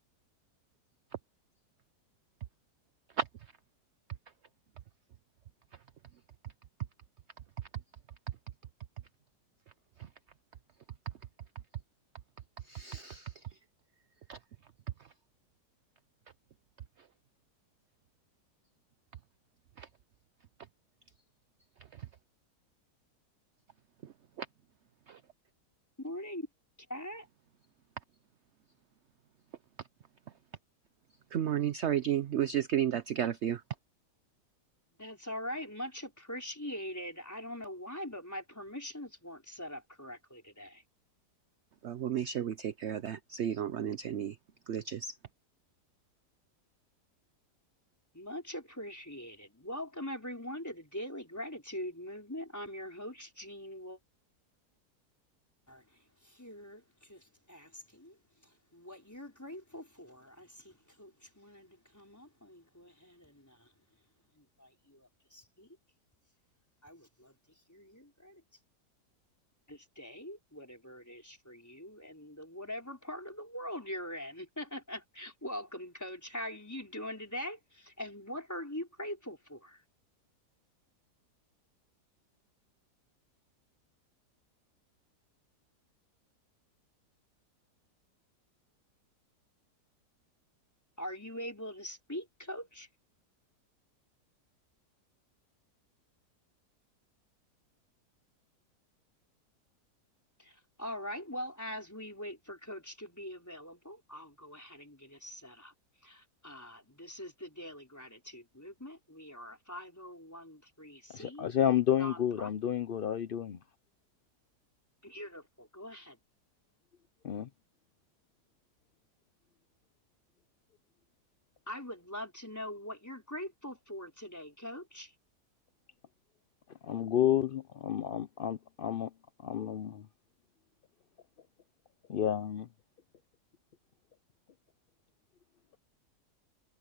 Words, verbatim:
Morning, cat. Good morning. Sorry, Jean. It was just getting that together for you. That's all right. Much appreciated. I don't know why, but my permissions weren't set up correctly today. Well, we'll make sure we take care of that so you don't run into any glitches. Much appreciated. Welcome, everyone, to the Daily Gratitude Movement. I'm your host, Jean. Here just asking what you're grateful for. I see Coach wanted to come up. Let me go ahead and uh, invite you up to speak. I would love to hear your gratitude this day, whatever it is for you, and the whatever part of the world you're in. Welcome, Coach. How are you doing today? And what are you grateful for? Are you able to speak, Coach? All right, well, as we wait for Coach to be available, I'll go ahead and get us set up. Uh, this is the Daily Gratitude Movement. We are a five oh one c. I say I'm doing good. I'm doing good. How are you doing? Beautiful. Go ahead. Hmm? I would love to know what you're grateful for today, Coach. I'm good. I'm, I'm, I'm, I'm, I'm, um, yeah.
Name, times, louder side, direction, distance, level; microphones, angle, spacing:
voice 1, 12.6-13.6 14.3-14.4 15.0-15.1 17.0-17.1 19.8-19.9 21.9-22.1 24.0-24.5 25.1-25.2 31.3-33.6 41.8-44.4 44.7-45.2, right 10 dB, 55° right, 0.8 m, -33 dB
voice 2, 26.0-26.5 26.9-27.3 35.0-40.8 48.1-54.0 55.7-58.2 58.4-63.7 64.3-65.7 66.8-67.3 67.7-68.4 69.7-79.8 91.0-92.9 100.4-105.7 106.0-111.5 111.9-112.5 115.0-116.2 121.7-125.1, left 1 dB, 10° left, 4.7 m, -43 dB
voice 3, 111.1-113.6 117.2-117.5 126.8-129.1 129.4-130.1 132.1-132.7, left 10 dB, 60° left, 0.5 m, -30 dB
omnidirectional pair, 1.8 m